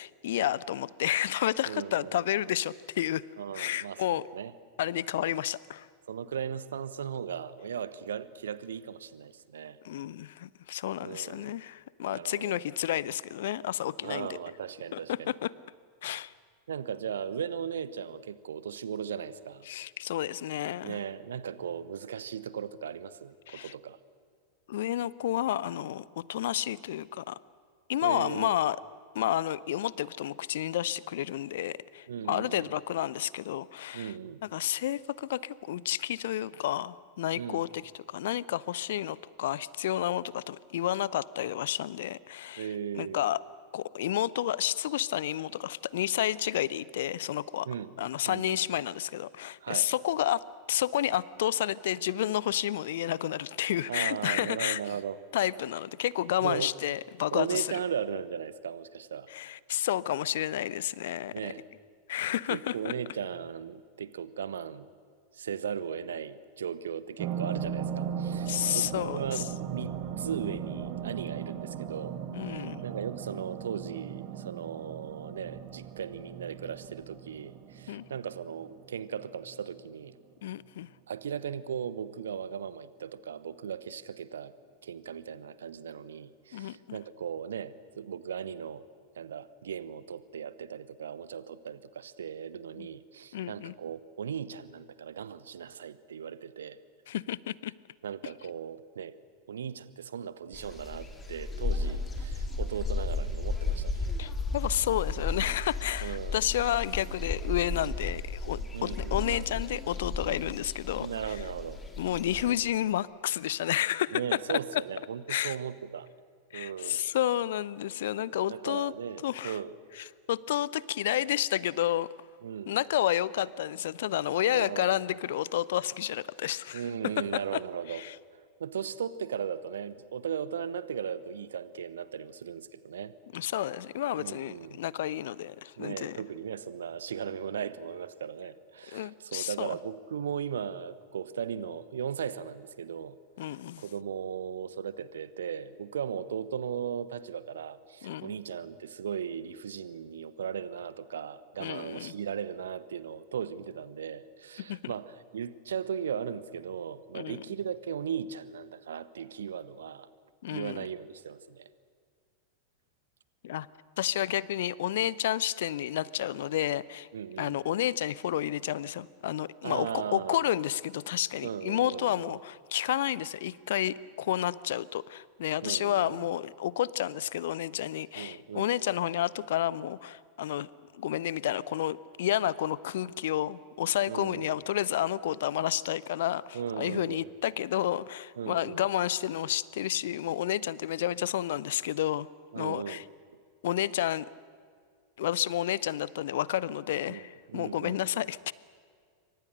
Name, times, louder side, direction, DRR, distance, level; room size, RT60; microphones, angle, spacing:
voice 1, 0.0-3.2 3.5-4.2 4.8-5.9 9.8-14.3 14.9-15.5 16.0-16.3 19.7-21.0 23.5-23.7 24.7-27.4 27.9-28.8 29.1-34.1 34.5-37.8 38.1-42.7 42.9-43.4 43.7-47.7 48.0-50.4 50.7-54.8 55.3-57.7 59.3-61.5 62.1-62.9 68.5-69.4 72.3-72.8 77.9-78.0 80.4-80.9 86.5-87.0 92.8-92.9 93.3-93.7 97.1-97.7 104.2-111.3 112.0-114.2 114.5-114.6 115.3-115.6 116.5-118.9 119.2-119.6 120.3-122.1 122.7-126.8 127.9-128.1 133.3-136.2 138.9-139.8 143.4-143.8 148.0-148.3 151.6-152.1 154.7-154.9 157.1-157.4 160.4-160.9 163.4-163.7 164.0-167.1 167.4-180.7 181.0-192.3 192.6-193.0 193.6-194.3 195.2-198.5, left 12 dB, 60° left, 22 dB, 0.6 m, -30 dB
voice 2, 1.7-2.4 3.4-4.5 6.1-9.8 11.0-11.6 12.0-12.6 14.0-15.3 16.1-16.3 16.7-19.7 20.8-24.0 28.0-28.5 32.1-32.7 33.9-34.4 37.4-37.7 42.6-43.2 47.7-47.9 48.3-48.7 49.6-49.9 53.9-55.2 56.4-56.7 57.3-59.3 61.3-61.6 62.5-64.9 65.3-72.2 72.5-80.1 81.1-84.5 84.8-88.8 89.2-96.8 98.0-99.1 99.5-104.1 105.1-105.2 106.0-106.4 108.7-109.2 111.0-111.8 114.1-116.1 116.5-117.0 118.5-119.7 122.4-122.8 124.5-125.0 126.7-128.0 128.3-133.1 134.2-134.8 135.8-143.2 143.8-160.1 160.5-161.7 167.1-167.6 169.6-170.4 171.4-172.4 175.6-176.3 178.1-178.7 184.1-184.6 186.5-187.3 188.4-188.9 192.5-193.0 197.1-198.3, right 8 dB, 65° right, 17 dB, 0.9 m, -37 dB
sound 1, 67.2-80.1 80.6-80.7, right 8 dB, 40° right, 1.5 m, -38 dB
sound 2, 100.5-112.5, left 3 dB, 15° left, 2.7 m, -34 dB
27.5 x 24.5 x 6.6 m, 2.1 s
figure-of-eight pair, 90°, 0 cm